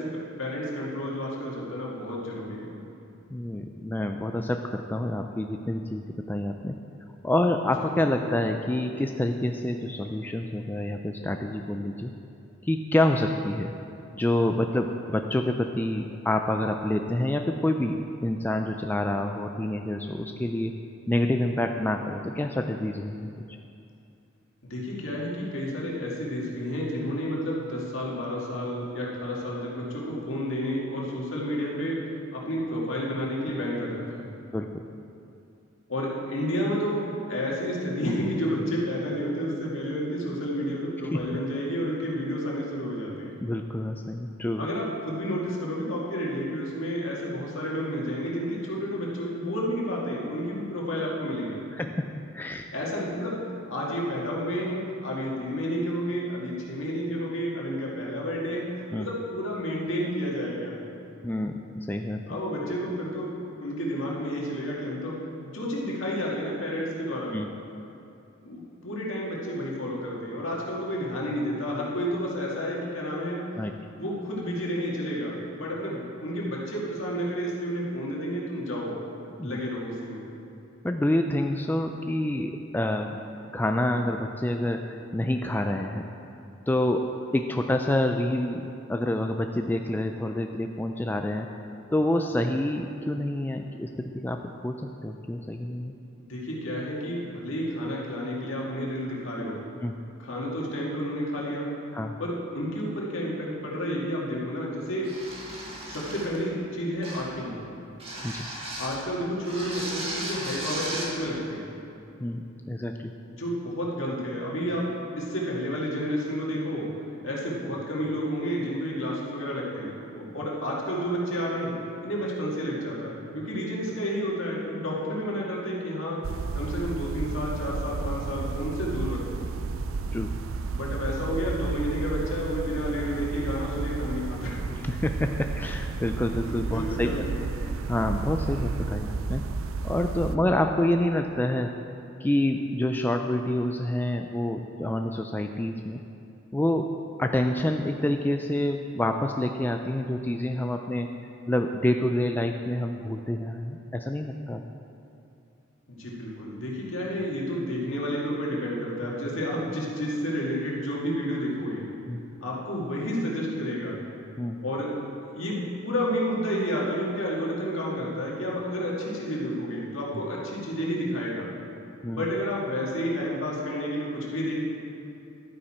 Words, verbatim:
Parents control जो आजकल चलता है ना बहुत ज़रूरी है। हुँ, मैं बहुत एक्सेप्ट करता हूँ आपकी जितनी भी चीज़ें बताई आपने। और आपको क्या लगता है कि किस तरीके से जो सॉल्यूशंस हो गया या फिर स्ट्रैटेजी बोल लीजिए कि क्या हो सकती है, जो मतलब बच्चों के प्रति आप अगर आप लेते हैं या फिर कोई भी इंसान जो चला रहा हो, टीनेजर्स हो, उसके लिए नेगेटिव इम्पैक्ट ना करे, तो क्या स्ट्रैटेजीज़ होंगी कुछ? देखिए क्या है कि कई सारे ऐसे देश भी हैं जिन्होंने मतलब दस साल, बारह साल या अठारह साल तक बच्चों को फ़ोन देने और सोशल मीडिया पे अपनी प्रोफ़ाइल बनाने के लिए बैन कर रखा है। बिल्कुल। और इंडिया में तो ऐसी स्थिति है कि जो बच्चे पैदा नहीं होते उससे पहले उनकी सोशल मीडिया पे प्रोफ़ाइल बन जाएगी और उनके वीडियोज़ आने शुरू हो जाते हैं। बिल्कुल, हाँ, सही ट्रू। अगर आप खुद भी नोटिस करोगे तो आपके रिलेटिव्स में ऐसे बहुत सारे लोग मिल जाएँगे जिनके छोटे-छोटे बच्चों की बोल भी नहीं पाते, उनकी भी प्रोफ़ाइल आपको मिलेगी। ऐसा नहीं मतलब आज ये पैदा हुए हैं, अब ये तीन महीने के हो गए, अब ये छह महीने के हो गए, अब इनका पहला बर्थडे है, हुँ, मतलब पूरा मेंटेन किया जाएगा। हुँ, सही बात है। अब वो बच्चे तो फिर तो उनके दिमाग में यही चलेगा कि हम तो जो चीज़ दिखाई जाती है ना पेरेंट्स के द्वारा, हुँ, वो पूरे टाइम बच्चे वही फॉलो करते हैं और आजकल तो कोई ध्यान ही नहीं देता। हर कोई तो बस ऐसा है कि क्या नाम है, राइट। वो खुद बिज़ी रहें चलेगा, बट अपने उनके बच्चे परेशान ना करें इसलिए उन्हें फ़ोन दे देंगे, तुम जाओ, लगे रहो इसी में। But do you think so कि अ, खाना अगर बच्चे अगर नहीं खा रहे हैं, तो एक छोटा-सा रील अगर अगर बच्चे देख ले रहे हैं, थोड़ी देर के लिए फ़ोन चला रहे हैं, तो वो सही क्यों नहीं है? इस तरीके का आप बोल सकते हो, क्यों सही नहीं है? देखिए क्या है कि भले ही खाना खिलाने के लिए आप उन्हें रील दिखा रहे हो, हुँ, खाना तो उस टाइम पे उन्होंने खा लिया, हाँ, पर उनके ऊपर क्या इम्पैक्ट पड़ रहा है ये भी आप देखो ना। जैसे सबसे पहली चीज़ है आँखें। जी, आजकल देखो छोटे-छोटे बच्चों को कितने हाई पावर के चश्मे लगते हैं, हुँ, एग्ज़ैक्टली, जो बहुत गलत है। अभी आप इससे पहले वाली जनरेशन को देखो, ऐसे बहुत कम ही लोग होंगे जिनको ये ग्लासेस वगैरह लगते हैं। और आजकल जो बच्चे आ रहे हैं, इन्हें बचपन से लग जाता है, क्योंकि रीज़न इसका यही होता है कि डॉक्टर भी मना करते हैं कि हाँ, कम से कम दो तीन साल, चार साल, पाँच साल फ़ोन से दूर रखो। ट्रू। बट अब ऐसा हो गया दो महीने का बच्चा है, वो भी बिना रील देखे, गाना सुने तब नहीं खाता। बिल्कुल, बिल्कुल, बहुत सही बात। हाँ, बहुत सही बात बताई आपने। और तो मगर आपको ये नहीं लगता है कि जो शॉर्ट वीडियोज़ हैं, वो हमारी सोसाइटीज़ में, वो अटेंशन एक तरीके से वापस लेके आती हैं, जो चीज़ें हम अपने मतलब डे टू डे लाइफ़ में हम भूलते जा रहे हैं, ऐसा नहीं लगता आपको? जी, बिल्कुल। देखिए क्या है, ये तो देखने वाले के ऊपर डिपेंड करता है। अब जैसे आप जिस चीज़ से रिलेटेड जो भी वीडियो देखोगे, हुँ, आपको वही सजेस्ट करेगा। हुँ, और ये पूरा मेन मुद्दा यही आता है कि उनका एल्गोरिथम काम करता है कि आप अगर अच्छी चीज़ें देखोगे, तो आपको अच्छी चीज़ें ही दिखाएगा। हुँ, बट अगर आप वैसे ही टाइम पास करने के लिए कुछ भी देख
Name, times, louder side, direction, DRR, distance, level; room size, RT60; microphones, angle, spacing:
voice 1, 0.0-2.7 24.6-32.0 32.3-34.3 35.9-43.3 44.6-51.6 52.7-53.4 53.7-58.7 59.0-60.8 62.3-67.4 68.4-73.4 74.0-79.0 79.4-80.3 96.2-99.6 100.2-101.7 102.2-105.1 105.9-107.6 108.8-111.7 113.3-114.9 115.2-116.9 117.2-121.7 122.0-126.2 126.5-129.5 130.7-134.6 136.7-137.5 155.9-161.9 162.4-164.0 164.6-164.9 165.3-171.5 172.1-174.6, equal, 70° left, -4 dB, 2.1 m, -30 dB
voice 2, 3.3-6.0 6.3-6.8 7.2-12.1 12.7-13.7 14.1-20.7 21.1-23.3 34.5-34.7 43.4-44.7 51.7-52.1 52.3-52.7 58.9-59.1 61.2-61.5 61.9-62.2 67.3-67.5 73.6-73.7 79.4-79.5 80.8-83.2 83.5-86.0 86.7-87.0 87.3-88.6 88.9-91.5 91.9-95.9 99.8-100.0 101.9-102.1 108.2-108.5 112.2-113.1 130.1-130.3 134.7-137.2 137.9-139.4 139.8-141.7 142.2-146.0 146.5-146.9 147.2-151.1 151.5-154.6 162.1-162.2 164.4-164.6 172.0-172.2, left 1 dB, 10° left, 4 dB, 0.3 m, -27 dB
sound 1, 105.0-106.4 107.0-107.3 108.0-109.0 109.4-111.1, right 1 dB, 30° right, 1.8 m, -36 dB
sound 2, 126.2-140.4, right 4 dB, 75° right, 0.4 m, -32 dB
11.5 x 9.4 x 4.3 m, 2.6 s
head